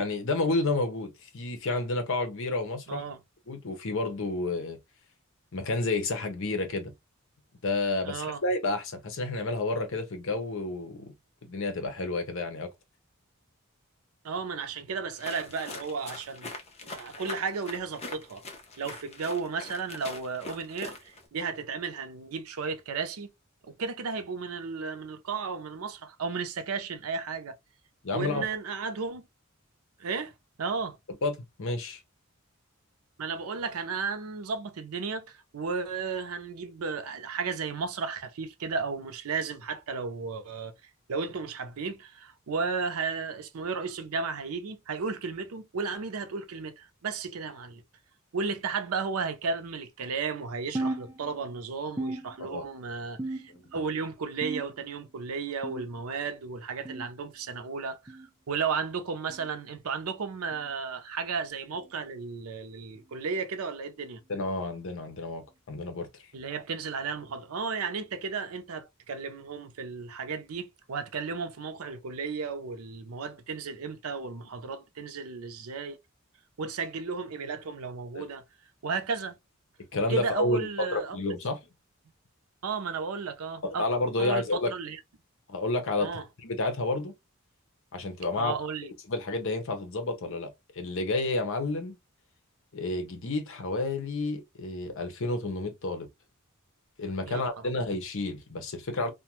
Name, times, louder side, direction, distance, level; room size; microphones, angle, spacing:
voice 1, 0.0-3.0 3.5-4.8 5.5-6.9 7.6-11.1 11.4-12.7 28.0-28.4 31.2-31.3 31.6-32.0 52.4-52.7 64.3-66.1 78.1-78.3 79.9-81.6 83.6-84.7 85.5-86.1 86.4-87.1 87.9-88.5 89.1-90.5 90.8-92.0 92.7-96.1 97.0-99.1, left 2 dB, 65° left, 0.7 m, -30 dB
voice 2, 2.9-3.2 8.0-8.4 14.2-16.5 16.8-18.4 18.8-23.3 23.6-27.6 28.1-29.3 30.0-30.3 30.6-31.0 33.2-47.8 48.3-64.2 66.3-76.0 76.6-78.4 78.8-79.4 80.1-81.3 82.6-83.9 84.2-85.0 86.0-86.2 88.4-88.9 97.3-97.7, right 5 dB, 90° right, 0.6 m, -34 dB
sound 1, 15.2-21.3, left 3 dB, 30° left, 0.6 m, -43 dB
sound 2, 50.7-51.6 52.0-52.8 53.2-53.8 54.4-55.0 55.6-56.0 56.8-57.1 58.1-58.3 59.3-59.5 60.5-60.7 61.7-61.9 62.9-63.1 64.2-64.3 65.4-65.5, right 2 dB, 15° right, 0.4 m, -37 dB
2.5 x 2.2 x 2.9 m
head